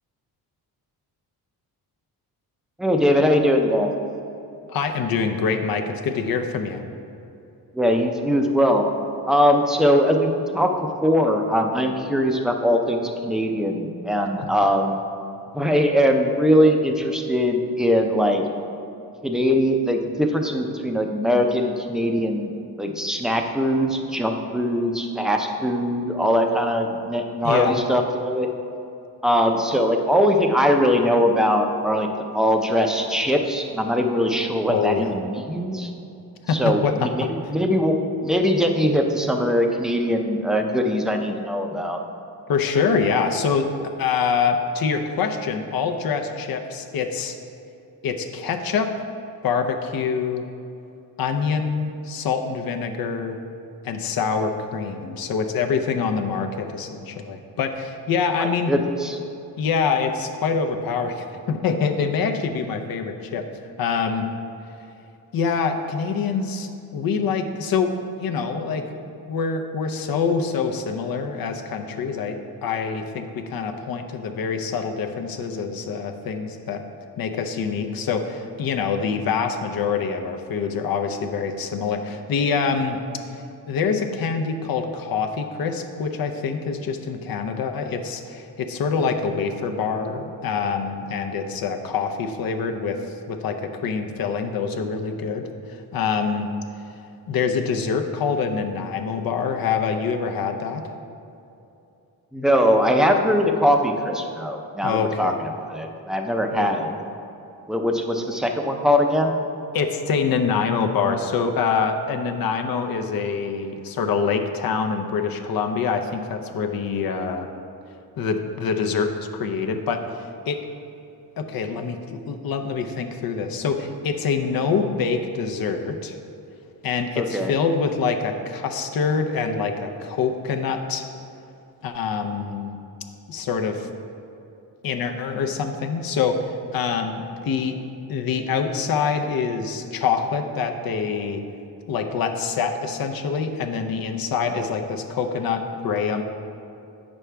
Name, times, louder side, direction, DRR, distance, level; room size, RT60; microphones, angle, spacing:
voice 1, 2.8-3.9 7.7-8.9 9.3-10.7 11.0-15.0 15.5-18.4 19.2-22.5 22.8-28.5 29.2-32.1 32.3-35.9 36.5-38.0 38.2-42.0 58.4-59.2 102.3-106.9 107.7-109.3 127.2-127.5, equal, ahead, 3 dB, 0.5 m, -21 dB
voice 2, 4.7-6.8 14.4-14.5 27.4-27.8 34.7-35.1 36.5-37.1 42.5-43.7 44.0-47.4 48.0-48.9 49.4-50.5 51.2-53.4 53.8-58.7 59.6-63.4 63.8-64.3 65.3-68.8 69.3-76.8 77.2-83.0 83.3-93.0 93.3-96.5 97.3-100.8 104.8-105.4 106.5-106.7 109.7-117.5 118.2-120.2 120.5-120.6 121.4-126.1 126.8-131.0 131.8-132.8 133.3-133.9 134.8-137.8 138.1-141.4 141.9-146.2, left 5 dB, 65° left, 5 dB, 0.7 m, -25 dB
8.2 x 6.2 x 3.4 m, 2.8 s
cardioid pair, 120°, 38 cm